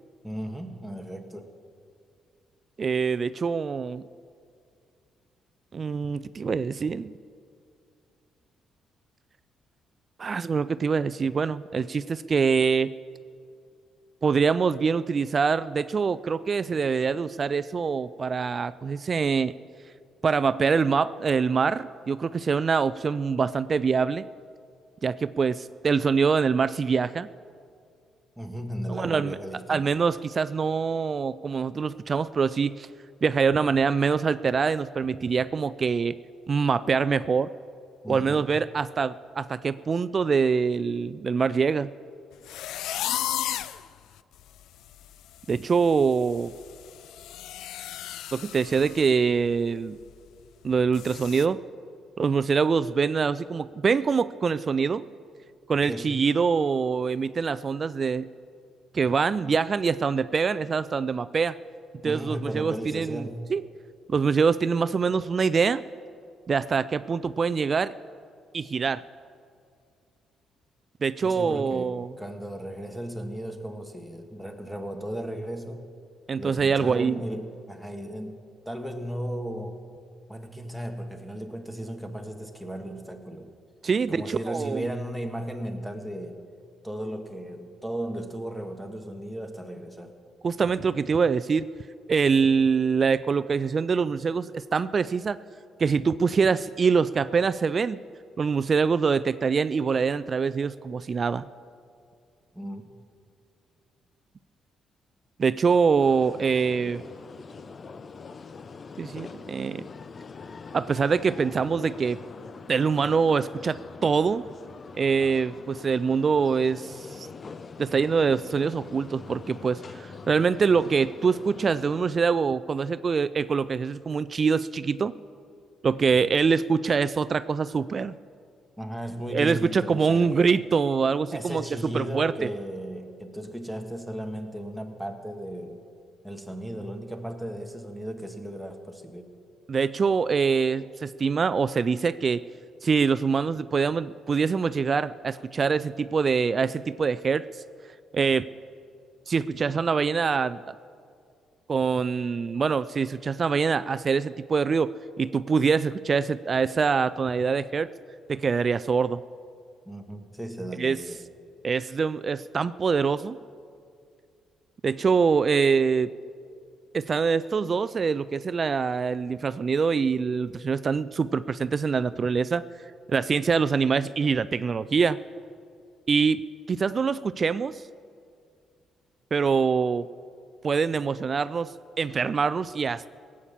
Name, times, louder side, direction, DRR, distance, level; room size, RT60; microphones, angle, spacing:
voice 1, 0.2-1.5 28.4-30.0 38.0-38.5 55.9-56.1 62.0-63.5 71.2-75.9 76.4-79.8 80.3-83.5 84.0-86.4 86.8-90.2 102.5-102.8 128.8-130.3 131.3-135.8 136.2-139.3 159.8-161.2, right 1 dB, ahead, 3 dB, 1.6 m, -35 dB
voice 2, 2.8-4.0 5.7-7.1 10.2-12.9 14.2-19.5 20.2-24.2 25.0-27.3 28.9-29.4 29.7-32.9 33.2-36.1 36.5-37.5 38.1-41.9 45.5-46.5 48.3-50.0 50.6-51.6 52.2-55.0 55.7-58.3 58.9-61.6 62.0-63.6 64.1-65.8 66.5-67.9 68.5-69.0 71.0-72.1 76.3-77.2 83.8-84.8 90.4-91.7 92.1-95.4 95.8-98.0 98.4-101.5 105.4-107.0 109.0-109.8 110.7-112.2 112.7-114.5 114.9-117.3 117.8-125.1 125.8-128.1 129.3-132.5 139.7-142.4 142.8-147.4 148.1-148.5 149.3-150.7 151.7-157.9 158.3-159.2 160.8-161.0 161.6-163.4 164.8-166.1 166.9-172.6 173.1-175.2 176.1-176.4 176.7-177.8 179.3-180.1 180.6-183.1, right 5 dB, 40° right, 15 dB, 0.3 m, -24 dB
sound 1, 42.4-43.8 44.4-44.5 44.9-45.1 45.4-49.1 49.4-49.6 50.0-50.1 50.9-51.5, left 11 dB, 85° left, 0.4 m, -34 dB
sound 2, 106.0-122.1, left 5 dB, 40° left, 0.6 m, -43 dB
17.5 x 8.5 x 7.4 m, 2.3 s
cardioid pair, 90°, 0 cm